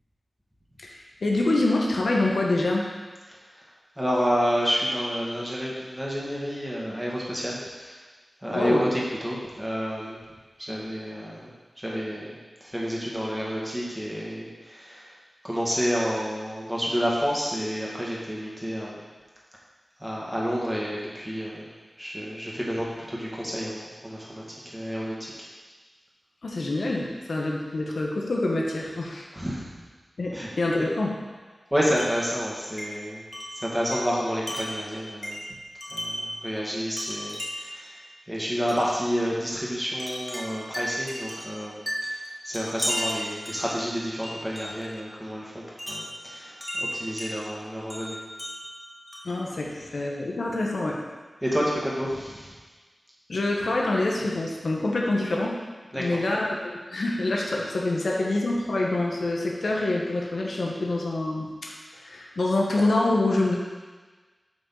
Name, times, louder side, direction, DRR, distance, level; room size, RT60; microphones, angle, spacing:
voice 1, 0.8-2.9 8.5-8.8 26.4-29.3 30.2-31.2 49.2-51.0 53.3-55.6 55.9-63.6, left 2 dB, 75° left, -1 dB, 1.0 m, -26 dB
voice 2, 4.0-8.0 8.4-10.2 10.6-15.1 15.4-19.0 20.0-21.7 22.0-25.2 29.3-29.7 30.3-30.5 31.7-33.2 33.6-35.4 35.9-38.0 38.3-48.2 51.4-52.5 55.9-56.2, equal, 5° right, -5 dB, 1.9 m, -29 dB
Wind chime, 31.9-32.2 32.8-36.3 37.0-37.8 38.7-38.9 40.0-44.9 45.8-47.3 47.9-49.4, equal, 15° left, 1.4 m, -35 dB
8.8 x 5.2 x 3.9 m, 1.3 s
wide cardioid pair, 80°, 0 cm